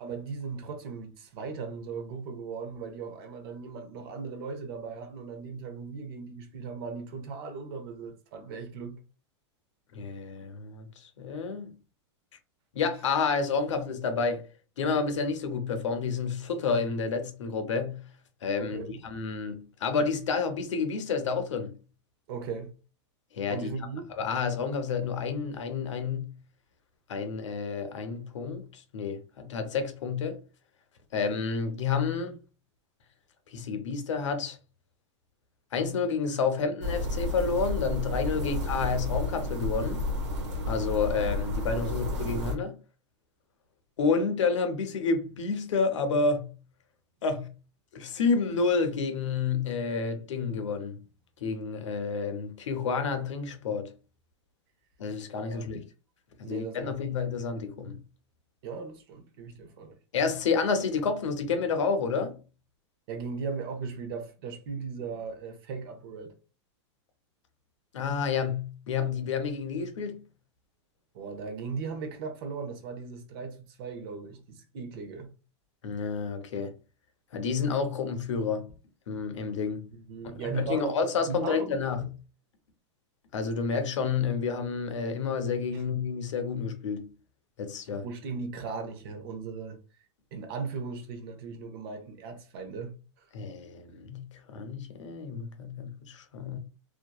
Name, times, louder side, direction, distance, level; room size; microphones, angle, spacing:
voice 1, 0.0-9.0 18.6-19.0 22.3-22.7 23.5-24.0 38.4-38.5 41.8-42.0 55.5-55.8 56.4-57.0 57.3-57.4 58.6-60.0 63.1-66.3 71.1-75.3 79.9-82.1 85.7-85.8 88.0-89.8 90.3-93.3, right 5 dB, 50° right, 0.8 m, -38 dB
voice 2, 9.9-11.7 12.7-14.4 14.8-18.0 18.4-21.7 23.3-23.7 24.2-26.3 27.1-30.4 31.1-32.4 33.5-34.6 35.7-40.1 40.7-42.8 44.0-46.5 47.2-47.5 47.9-51.0 51.4-53.9 55.0-55.8 56.4-58.0 60.1-62.4 67.9-70.2 75.8-76.7 77.3-78.7 79.1-79.8 80.4-82.1 83.3-87.1 87.6-88.0 93.3-96.6, left 5 dB, 85° left, 0.7 m, -30 dB
sound 1, 36.8-42.5, left 1 dB, 75° right, 1.1 m, -31 dB
2.8 x 2.3 x 2.2 m
hypercardioid pair, 140°, 15 cm